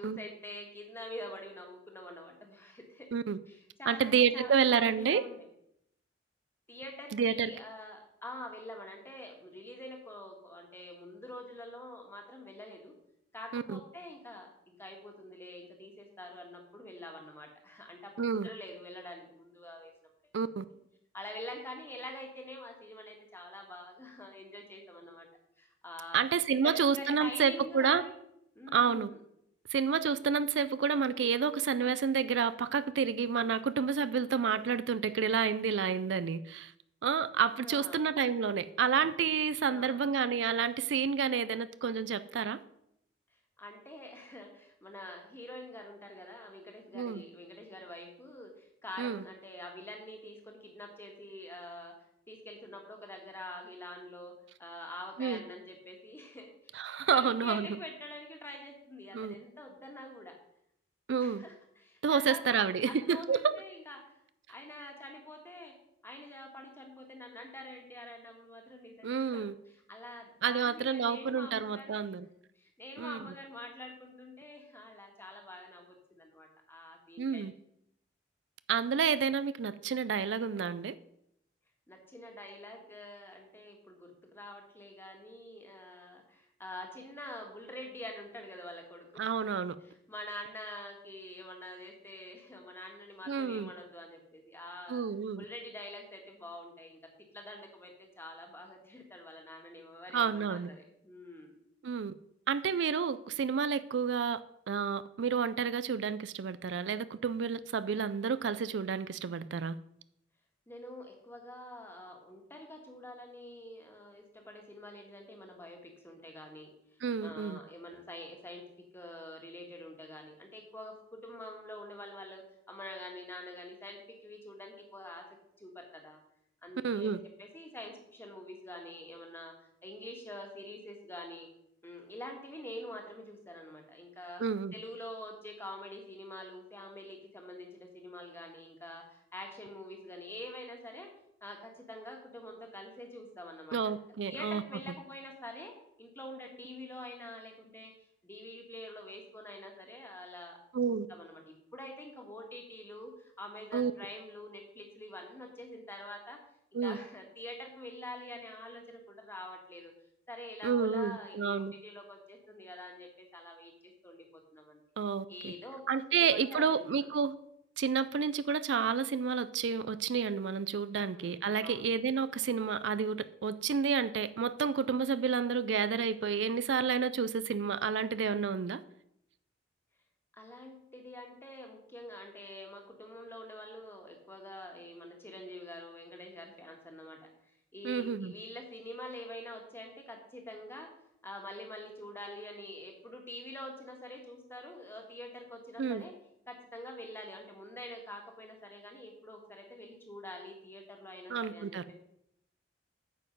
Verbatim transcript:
చూసైతే కింద మీద పడి నవ్వుకున్నామన్నమాట మేమైతే. హ్మ్. అంటే చాలా అంటే థియేటర్‌కే చాలా వెళ్లారండి? ఫన్నీగా ఉండే. థియేటర్‌కి థియేటర్‌కి. ఆహ్, ఆ! వెళ్ళామండి. అంటే రిలీజ్ అయిన కొ కొ అంటే ముందు రోజులలో మాత్రం వెళ్ళలేదు. హ్మ్. కాకపోతే ఇంకా, ఇంకా అయిపోతుందిలే ఇంక తీసేస్తారు అన్నప్పుడు వెళ్ళామన్నమాట. అంటే అప్పుడు హ్మ్. కుదరలేదు వెళ్ళడానికి ముందుగా వేసిన హ్మ్. ప్రేక్షకులకి. అలా వెళ్ళాం కానీ ఎలాగైతేనే ఆ సినిమానైతే చాలా బాగా ఎంజాయ్ చేసామన్నమాట. ఆహ్, అంటే సినిమా చూడాల్సిన చూస్తున్నంత సేపు టైమింగ్ కూడా గాని అవును. హ్మ్. సినిమా చూస్తున్నంత సేపు కూడా మనకి ఏదో ఒక సన్నివేశం దగ్గర పక్కకు తిరిగి మన కుటుంబ సభ్యులతో మాట్లాడుతుంటే ఇక్కడ ఇలా అయింది, ఇలా అయిందని. ఆ! అప్పుడు చూస్తున్న ఆ! టైంలోనే. అలాంటి ఆ! సందర్భం గాని, అలాంటి సీన్ గాని ఏదైనా కొంచెం చెప్తారా? అంటే మన హీరోయిన్ గారుంటారు గదా! వెంకటేష్ గారి హ్మ్. వెంకటేష్ గారి వైఫు కారం హ్మ్. అంటే ఆ విలన్ని తీసుకొని కిడ్నాప్ చేసి ఆహ్, తీసుకెళ్తున్నప్పుడు ఒక దగ్గర ఆగి లాన్‌లో ఆహ్, ఆవకాయ హ్మ్. అన్నని చెప్పేసి అవునవును. బయటికి పెట్టడానికి ట్రై చేస్తుంది. హ్మ్. అతనెంత వద్దన్నా గూడా. హ్మ్. తర్వాత తోసేస్తారావిడి. అది తోసేస్తే ఇంకా ఆయన చనిపోతే ఆయన జ పడి చనిపోతే నన్నంటారేంటి అనేటప్పుడు మాత్రం నిజంగా హ్మ్. అలా అది దాని మాత్రం మీద నేను మా నవ్వుకొనుంటారు మొత్తం అమ్మగారు అందరూ. నేను మా హ్మ్. అమ్మగారు మాట్లాడుకుంటుంటే అలా చాలా బాగా నవ్వొచ్చిందనమాట ఆ హ్మ్. సీన్‌కైతే. అందులో ఏదైనా మీకు నచ్చిన డైలాగ్ ఉందా అండి? నచ్చిన డైలాగ్ అంటే ఇప్పుడు గుర్తుకు రావట్లే గానీ ఆహ్, ఆహ్, చిన్న బుల్లిరెడ్డి అని ఉంటాడు గదా! వాళ్ళ కొడుకు. అవునవును. మా నాన్నకి ఏమన్నా జేస్తే మా నాన్నని మాత్రం హ్మ్. ఏమనొద్దు అని జెప్పేసి. ఆ హ్మ్. హ్మ్. బుల్లిరెడ్డి డైలాగ్స్ అయితే బావుంటాయి. ఇంకా తిట్ల దండకం అయితే చాలా బాగా తిడతాడు వాళ్ళ నాన్నని ఎవరేమన్నా అవునవును. సరే. హ్మ్. హ్మ్. అంటే మీరు సినిమాలు ఎక్కువగా ఆహ్, మీరు ఒంటరిగా చూడడానికి ఇష్టపడతారా? లేదా కుటుంబీల సభ్యులందరూ కలిసి చూడడానికి ఇష్టపడతారా? నేను ఎక్కువగా ఆహ్, ఒంటరిగా చూడాలని ఆహ్, ఇష్టపడే సినిమాలేంటిదంటే ఏమన్నా బయోపిక్స్ ఉంటే గానీ, హ్మ్. హ్మ్. ఆహ్, ఏమన్నా సై సైంటిఫిక్ రిలేటెడ్ ఉంటే గానీ, అంటే ఎక్కువగా కుటుంబంలో ఉండేవాళ్ళు వాళ్ళు అమ్మ గాని, నాన్న గాని సైంటిఫిక్‌వి చూడడానికి ఎక్కువ ఆసక్తి చూపరు కదా! హ్మ్. అందుకే హ్మ్. అని చెప్పేసి సైన్స్ ఫిక్షన్ మూవీస్ గానీ, ఏమన్నా ఇంగ్లీష్ సీరీసెస్ గానీ, హ్మ్. ఇలాంటివి నేను మాత్రమే చూస్తాననమాట. ఇంకా హ్మ్. హ్మ్. తెలుగులో వచ్చే కామెడీ సినిమాలు, ఫ్యామిలీకి సంబంధించిన సినిమాలు గానీ, ఇంకా యాక్షన్ మూవీస్ గాని ఏవైనా సరే ఆహ్, ఖచ్చితంగా కుటుంబంతో కలిసే చూస్తామన్నమాట. ఓకే. థియేటర్‌కి ఓహోహో! వెళ్ళకపోయినా సరే ఇంట్లో ఉండే టీవీలో అయినా లేకుంటే డీవీడీ ప్లేయర్‌లో వేసుకొనైనా సరే అలా హ్మ్. చూస్తామన్నమాట. ఇప్పుడైతే ఇంకా ఓటీటీలు, అమెజాన్ హ్మ్. ప్రైమ్‌లు, నెట్‌ఫ్లిక్స్‌లు ఇవన్నొచ్చేసిన తర్వాత ఇంకా హ్మ్. థియేటర్‌కి వెళ్ళాలి అనే ఆలోచన కూడా రావట్లేదు. సరే హ్మ్. ఎలాగోలా హ్మ్. ఇది అవును. ఓటీటీలోకొచ్చేస్తుంది గదా! అని జెప్పేసి అలా వెయిట్ చేస్తూ ఉండిపోతున్నాం అంతే. ఓకే. ఏదో ఒకటి అంటే ఏది పడితే ఇప్పుడు అది చూస్తాం. మీకు చిన్నప్పటి నుంచి కూడా చాలా సినిమాలొచ్చి వచ్చినియండి మనం చూడ్డానికి. హ్మ్. అలాగే అవును. ఏదైనా ఒక సినిమా అది ఒకటి వచ్చింది అంటే మొత్తం కుటుంబ సభ్యులందరూ గ్యాదర్ అయిపోయి ఎన్ని సార్లైనా చూసే సినిమా అలాంటిదేమన్నా ఉందా? అలాంటిది అంటే ముఖ్యంగా అంటే మా కుటుంబంలో ఉండేవాళ్ళు ఎక్కువగా ఈ మన 'చిరంజీవి' గారు, 'వెంకటేష్' గారి ఫ్యాన్స్ అన్నమాట. ఈ ఈ హుహుహు. వీళ్ళ సినిమాలేవైనా వచ్చాయంటే ఖచ్చితంగా ఆహ్, మళ్ళీ మళ్ళీ చూడాలి అని ఎప్పుడు టీవీలో వచ్చినా సరే చూస్తారు. ఆహ్, థియేటర్‌కొచ్చినా హ్మ్. సరే ఖచ్చితంగా వెళ్ళాలి. అంటే ముందైనా కాకపోయినా సరే గానీ ఎప్పుడో ఒకసారయితే వెళ్లి చూడాలి థియేటర్‌లో అయినా సరే అని అనుకుంటారు. చెప్పేసి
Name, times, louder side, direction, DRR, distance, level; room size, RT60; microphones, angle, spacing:
voice 1, 0.0-3.1 3.5-5.5 6.7-12.9 13.3-19.9 20.2-20.3 21.1-25.3 25.6-26.2 26.5-28.1 28.6-29.2 37.6-38.1 39.7-40.0 43.6-51.9 52.3-56.8 57.1-60.4 61.2-64.0 64.5-65.8 66.0-69.5 69.9-72.0 72.6-77.4 81.9-89.6 89.8-95.0 95.4-97.0 97.3-101.6 110.7-116.7 117.2-118.6 118.9-125.3 125.6-126.2 126.6-131.5 131.8-134.4 134.7-141.1 141.4-143.9 144.2-145.7 146.0-147.9 148.2-150.6 150.9-156.4 156.8-159.9 160.3-164.3 164.5-164.8 165.3-167.1 171.0-171.9 180.4-187.3 187.7-190.9 191.2-196.1 196.5-201.9, left 1 dB, 15° left, 2 dB, 1.8 m, -46 dB
voice 2, 3.9-5.2 7.1-7.5 13.5-13.8 18.2-18.5 20.3-20.6 26.1-28.0 28.7-29.1 29.7-36.7 37.0-42.6 46.9-47.2 49.0-49.2 55.2-55.4 56.7-57.7 59.1-59.4 61.1-61.4 62.0-63.6 69.0-69.5 70.4-72.3 73.0-73.2 77.2-77.5 78.7-81.0 89.2-89.8 93.3-93.7 94.9-95.4 100.1-100.7 101.8-102.1 102.5-104.4 104.7-109.8 117.0-117.6 126.8-127.2 134.4-134.7 143.7-144.6 150.7-151.1 153.7-153.9 156.7-157.0 160.6-161.7 165.0-165.5 165.9-167.3 167.8-178.8 187.8-188.3 195.8-196.0 201.3-201.8, right 6 dB, 70° right, 16 dB, 0.4 m, -30 dB
9.3 x 7.0 x 5.3 m, 0.75 s
head